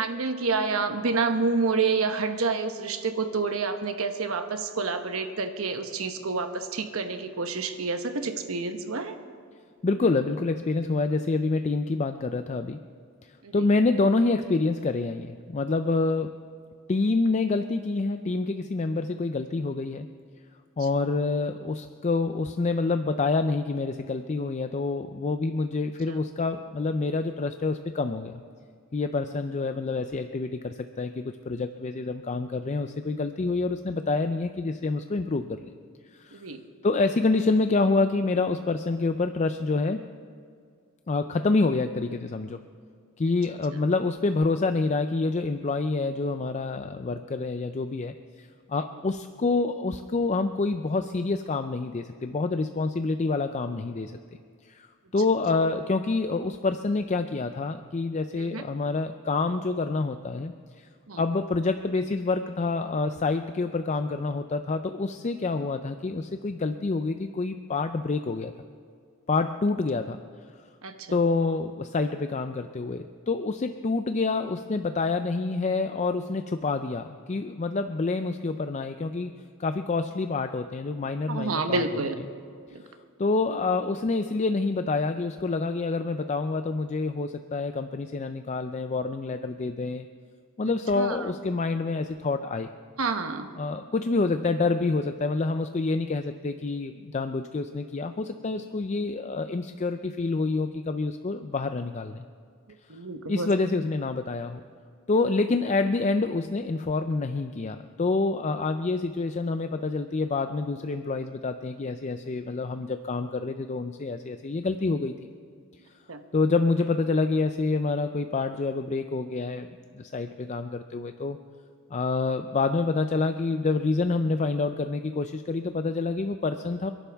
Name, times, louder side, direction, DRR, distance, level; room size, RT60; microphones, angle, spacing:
voice 1, 0.0-9.1 13.4-13.5 26.1-26.2 36.3-36.6 58.3-58.6 61.1-61.2 70.8-71.2 81.3-82.2 82.7-82.8 90.6-91.2 93.0-93.5 102.9-103.5 116.1-116.2, right 4 dB, 75° right, 7 dB, 1.1 m, -28 dB
voice 2, 9.8-12.8 13.5-16.4 16.9-20.1 20.8-28.4 28.9-35.7 36.1-36.4 36.8-40.0 41.1-42.6 43.2-54.1 54.6-54.9 55.1-60.9 61.2-68.5 69.3-70.2 71.1-79.3 79.6-81.8 83.2-90.1 90.6-92.7 93.6-102.2 103.3-104.6 105.1-115.1 116.3-119.7 119.9-121.4 121.9-126.9, left 3 dB, 35° left, 8 dB, 0.4 m, -27 dB
29.5 x 11.5 x 3.5 m, 2.2 s
head